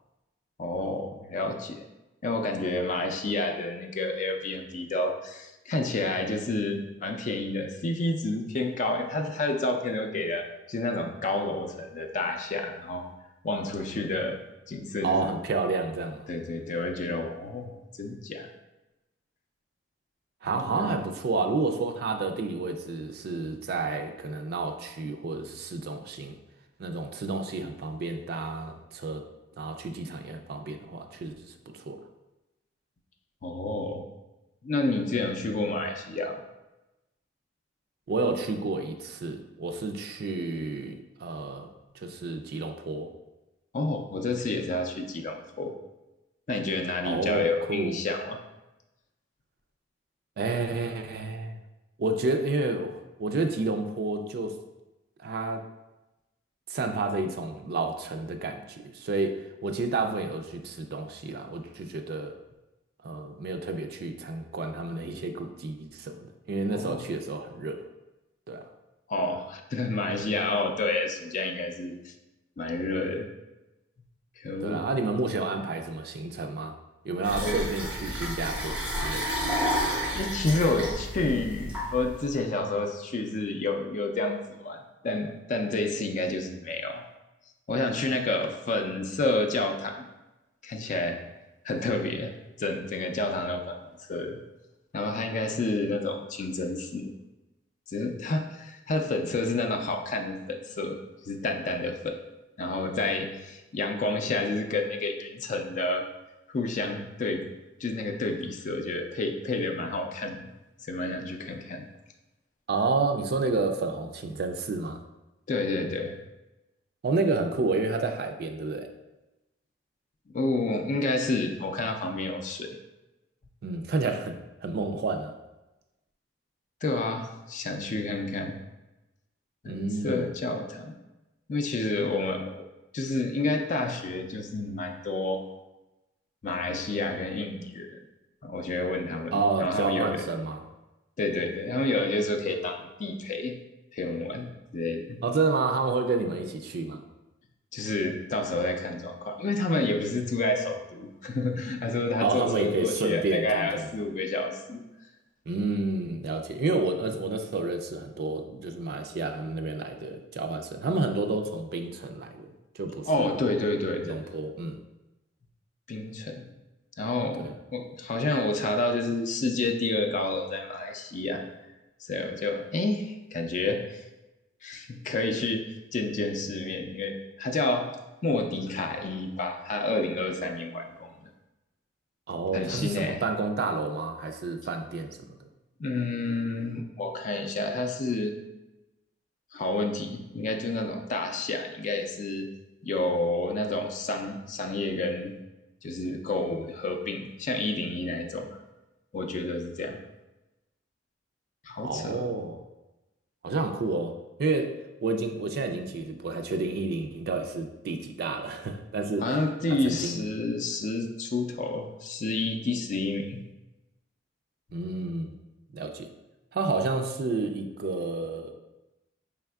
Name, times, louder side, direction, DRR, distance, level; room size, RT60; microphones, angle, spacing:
voice 1, 0.6-1.8 2.2-13.1 13.4-14.4 14.7-15.2 16.3-18.5 20.5-20.9 33.4-34.1 34.6-36.4 43.7-45.8 46.5-48.4 66.7-67.1 69.1-72.1 72.6-73.3 74.4-74.9 77.4-77.6 80.1-87.0 87.7-90.1 90.6-91.3 91.6-94.4 94.9-97.1 97.9-101.0 101.2-102.2 102.6-106.1 106.5-107.5 107.8-110.5 110.8-111.9 115.5-116.2 120.3-122.8 126.8-128.6 129.6-130.9 131.5-135.5 136.4-138.0 138.4-140.2 141.2-143.6 143.9-145.2 147.7-154.8 163.1-164.2 165.9-166.5 167.0-171.4 172.0-174.0 174.6-181.1 182.5-183.2 185.8-188.4 189.5-192.5 192.8-195.3 195.8-198.6 199.1-200.0 201.6-202.3 209.2-213.5, left 2 dB, 45° left, 5 dB, 0.4 m, -30 dB
voice 2, 15.0-16.3 20.4-26.4 26.8-29.2 29.6-32.0 38.1-41.7 41.9-43.1 47.0-48.0 50.4-51.6 52.0-54.5 55.2-55.6 56.7-62.4 63.0-67.8 68.5-68.6 74.6-76.8 77.0-79.3 112.7-115.0 117.0-118.9 123.6-125.3 129.7-130.3 139.3-140.6 145.2-147.0 152.2-153.9 155.5-163.3 164.1-164.8 167.4-167.6 182.3-185.5 201.8-202.6 203.4-204.8 205.0-209.3 209.8-210.2 214.7-215.4 215.7-216.1 216.5-218.5, right 3 dB, 60° right, 6 dB, 0.4 m, -30 dB
sound 1, 77.2-82.3, equal, 5° right, 0.6 m, -31 dB
4.8 x 3.5 x 2.3 m, 1.0 s
head